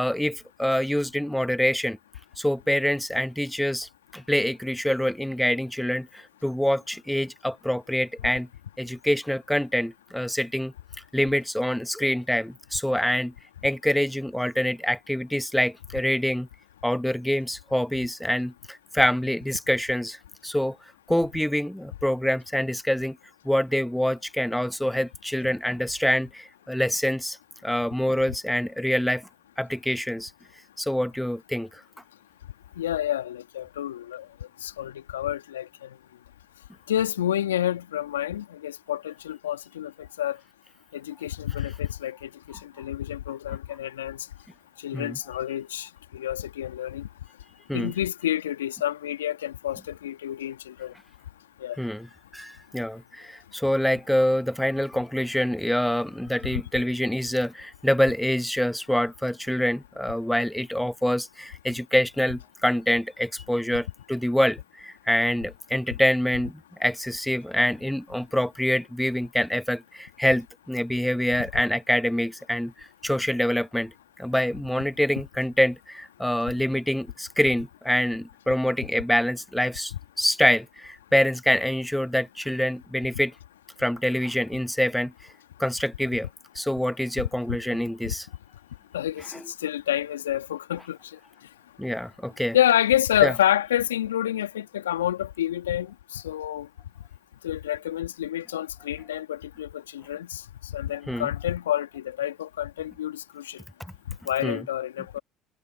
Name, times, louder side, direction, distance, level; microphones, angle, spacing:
voice 1, 0.0-2.0 2.4-8.5 8.8-10.7 11.1-13.3 13.6-16.5 16.8-20.8 21.1-23.2 23.4-27.4 27.6-29.3 29.6-30.3 30.8-31.8 44.9-45.2 47.7-47.9 51.8-52.1 52.3-83.3 83.8-85.1 85.6-86.3 86.5-88.3 89.3-89.4 91.8-92.6 93.2-93.3 101.1-101.3 104.4-104.6, equal, 5° left, 0.9 m, -26 dB
voice 2, 32.8-34.3 34.6-35.9 36.9-39.9 40.2-40.4 40.9-44.3 44.8-47.0 47.7-50.9 51.6-51.8 65.9-66.0 87.5-87.6 88.0-88.1 88.9-89.3 89.6-91.2 92.5-96.7 97.4-100.4 100.7-103.6 104.1-105.2, left 11 dB, 80° left, 1.9 m, -28 dB
hypercardioid pair, 60°, 0 cm